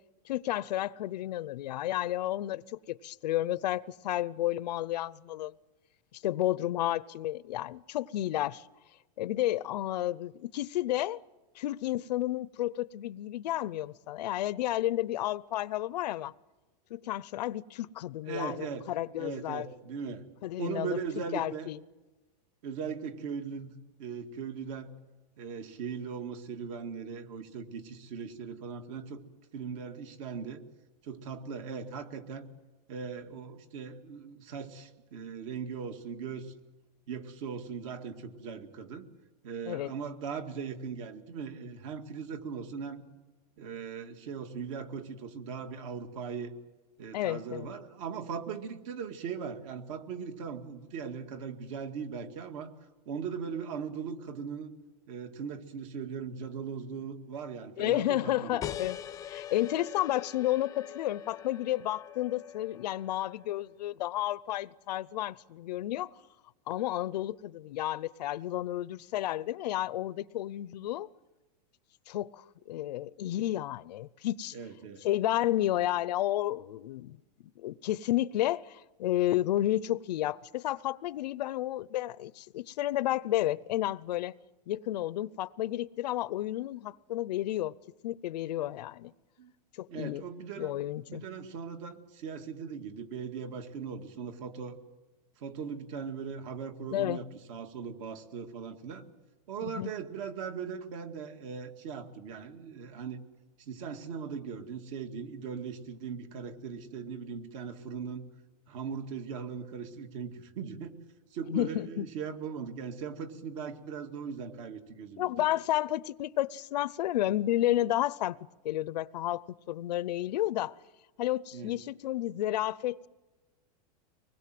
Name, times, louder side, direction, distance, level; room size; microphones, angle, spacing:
voice 1, 0.3-5.5 6.1-8.6 9.2-11.2 11.6-16.3 16.9-19.7 20.4-21.0 21.3-21.8 39.7-39.9 47.1-47.7 57.8-59.0 59.3-66.1 66.7-71.1 72.1-74.5 75.0-77.2 77.6-84.3 84.7-87.7 88.0-89.1 89.8-90.2 90.6-91.2 96.9-97.2 99.6-99.9 111.5-112.1 115.2-118.4 118.6-120.7 121.2-123.1, left 14 dB, 75° left, 0.7 m, -31 dB
voice 2, 18.3-18.9 19.2-20.2 20.6-21.7 22.6-24.9 25.4-29.2 29.5-30.6 31.0-32.4 32.9-36.5 37.1-39.1 39.4-43.0 43.6-46.5 47.0-52.7 53.1-54.7 55.1-58.6 74.5-75.0 89.4-89.5 89.9-90.8 91.1-94.8 95.4-99.0 99.5-103.2 103.6-108.3 108.7-111.0 111.3-115.5 121.5-121.7, right 6 dB, 50° right, 2.1 m, -39 dB
sound 1, 58.6-63.8, left 11 dB, 15° left, 0.7 m, -43 dB
25.0 x 20.5 x 7.7 m
supercardioid pair, 165°, 21 cm